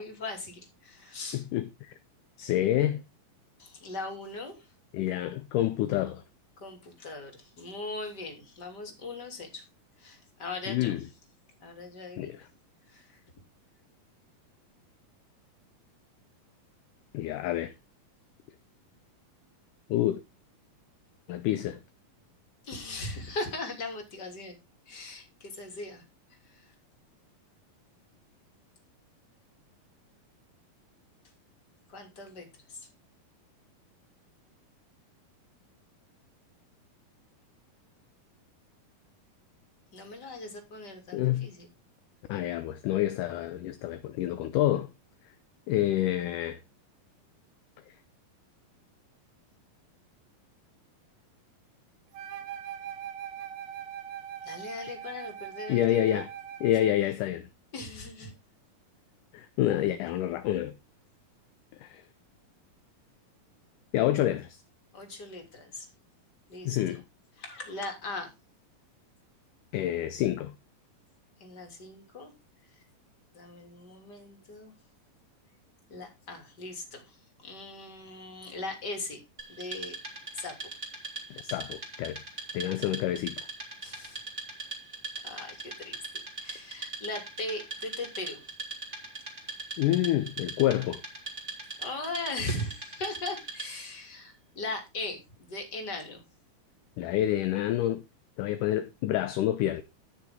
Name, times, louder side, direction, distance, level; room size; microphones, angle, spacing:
voice 1, 0.0-1.4 3.6-4.5 6.6-9.6 10.0-11.0 11.6-12.3 12.9-13.1 22.6-24.6 24.9-26.0 31.9-32.9 39.9-41.7 54.4-56.2 57.7-58.3 64.9-65.9 66.5-67.0 67.4-68.3 71.4-72.3 73.3-74.7 75.9-79.2 79.5-80.0 80.3-80.5 83.8-84.2 85.2-86.0 86.4-88.4 91.8-96.2, left 2 dB, 30° left, 3.4 m, -39 dB
voice 2, 1.3-1.9 2.4-3.0 4.9-6.2 10.7-11.0 12.2-12.5 17.1-17.7 19.9-20.2 21.3-21.8 41.1-41.5 42.3-44.9 45.7-46.6 55.7-56.3 56.6-57.5 59.3-60.7 61.8-62.0 63.9-64.6 66.7-67.0 69.7-70.5 81.3-82.2 82.5-83.5 89.8-91.0 97.0-98.0 98.4-99.8, left 13 dB, 75° left, 2.1 m, -28 dB
Wind instrument woodwind instrument, 52.1-57.0, right 9 dB, 85° right, 3.2 m, -41 dB
Wood, 79.4-93.9, right 3 dB, 20° right, 3.5 m, -41 dB
14.5 x 6.6 x 3.8 m
omnidirectional pair, 4.1 m